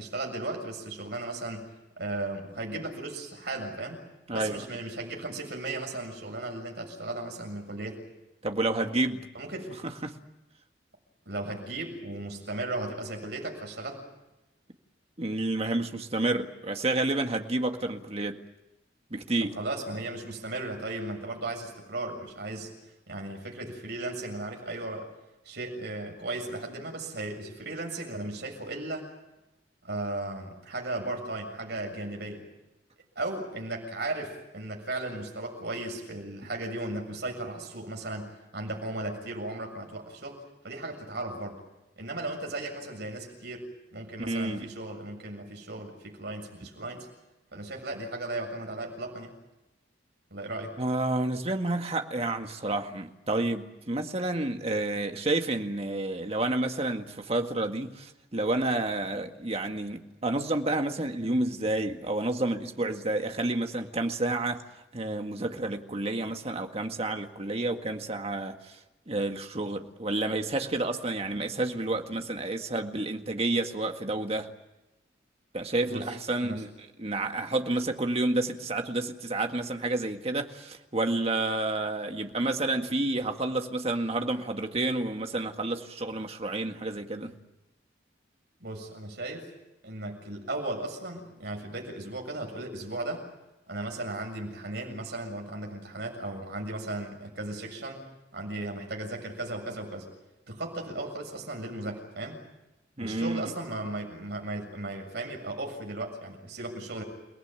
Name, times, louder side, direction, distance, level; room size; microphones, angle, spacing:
voice 1, 0.0-1.7 2.0-4.0 4.3-8.0 9.3-9.7 11.3-14.0 19.4-22.7 23.1-25.1 25.4-29.0 29.8-32.4 33.2-41.6 42.0-47.1 47.5-49.3 50.3-50.8 75.9-76.1 76.4-76.6 88.6-89.5 89.8-93.2 93.7-98.0 98.3-100.1 100.5-102.4 103.0-107.0, right 2 dB, 65° right, 7.2 m, -36 dB
voice 2, 4.3-4.6 8.4-9.3 10.0-10.1 15.2-18.4 19.1-19.6 44.3-44.7 50.8-64.6 64.9-68.6 69.1-74.5 75.5-76.7 77.0-87.3 103.0-103.5, right 2 dB, 35° right, 1.8 m, -30 dB
29.5 x 19.0 x 9.0 m
head